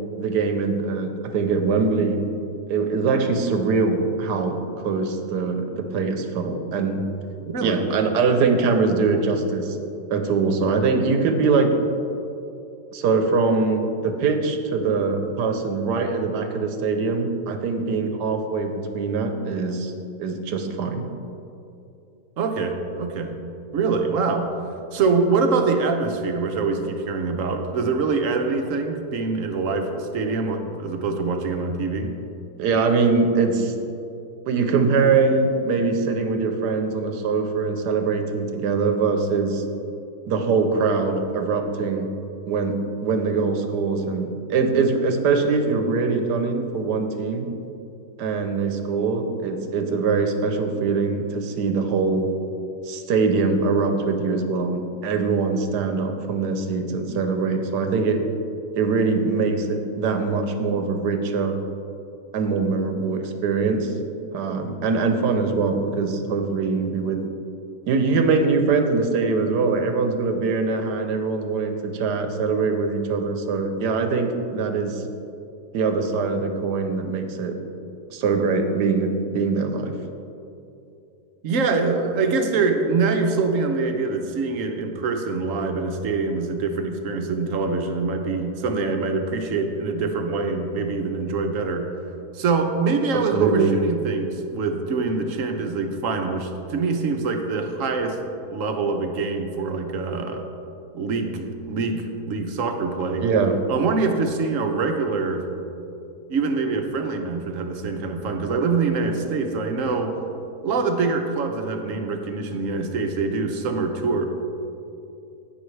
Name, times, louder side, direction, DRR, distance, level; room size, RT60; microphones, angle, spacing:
voice 1, 0.2-2.3 2.7-7.1 7.6-9.8 10.1-11.8 12.9-19.9 20.2-21.1 32.6-33.7 34.4-39.6 40.3-42.1 42.5-47.5 48.2-52.4 52.8-58.2 58.8-61.6 62.3-63.9 64.3-67.3 67.9-75.0 75.7-77.6 78.1-80.0 93.1-93.8 103.2-103.6, right 4 dB, 85° right, 6 dB, 1.4 m, -23 dB
voice 2, 7.4-7.8 22.4-23.4 23.7-24.5 24.9-32.1 81.4-91.9 92.3-98.2 98.5-100.4 100.9-103.3 103.7-105.4 106.3-110.1 110.6-114.3, right 4 dB, 60° right, 5 dB, 1.1 m, -24 dB
17.0 x 6.2 x 3.3 m, 2.8 s
omnidirectional pair, 1.7 m